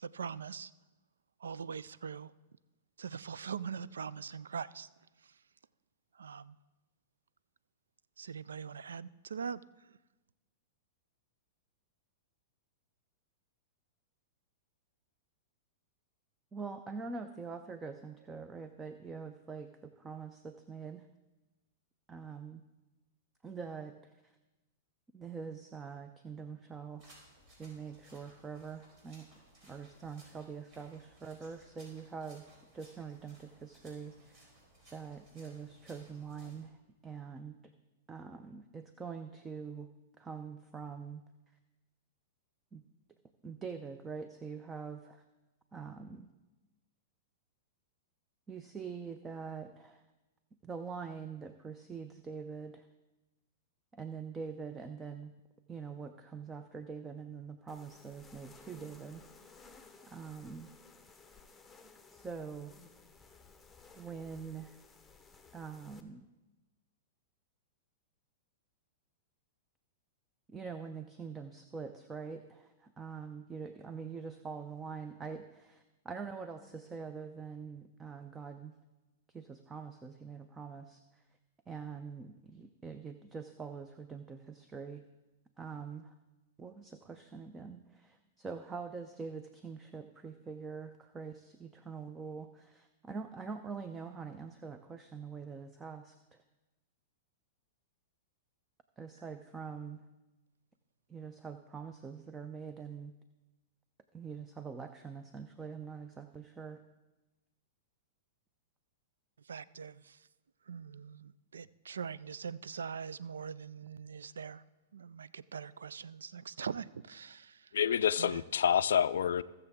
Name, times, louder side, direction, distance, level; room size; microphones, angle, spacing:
voice 1, 0.0-0.7 1.4-2.3 3.0-4.9 5.2-5.3 6.1-6.6 8.2-9.6 9.9-10.0 109.4-110.3 110.7-114.6 114.9-117.7 118.2-118.4, right 6 dB, 85° right, 0.3 m, -42 dB
voice 2, 16.5-21.1 22.1-22.6 23.4-24.3 25.1-27.2 27.6-32.4 32.7-34.5 34.9-37.6 38.1-39.9 40.2-41.2 42.7-42.8 43.4-45.2 45.7-46.3 48.5-50.0 50.6-52.9 53.9-55.3 55.7-59.2 60.0-60.7 62.1-62.7 63.9-64.8 65.5-66.3 70.5-78.7 79.3-81.2 81.7-85.0 85.6-86.1 86.6-96.4 99.0-100.0 101.1-103.1 104.1-106.8, right 5 dB, 20° right, 0.6 m, -44 dB
sound 1, 27.0-36.6, right 1 dB, 45° right, 4.5 m, -61 dB
sound 2, 57.7-66.0, left 4 dB, 5° left, 1.0 m, -58 dB
voice 3, 117.7-119.4, left 8 dB, 80° left, 0.4 m, -28 dB
20.5 x 6.9 x 3.6 m
hypercardioid pair, 115°, 0 cm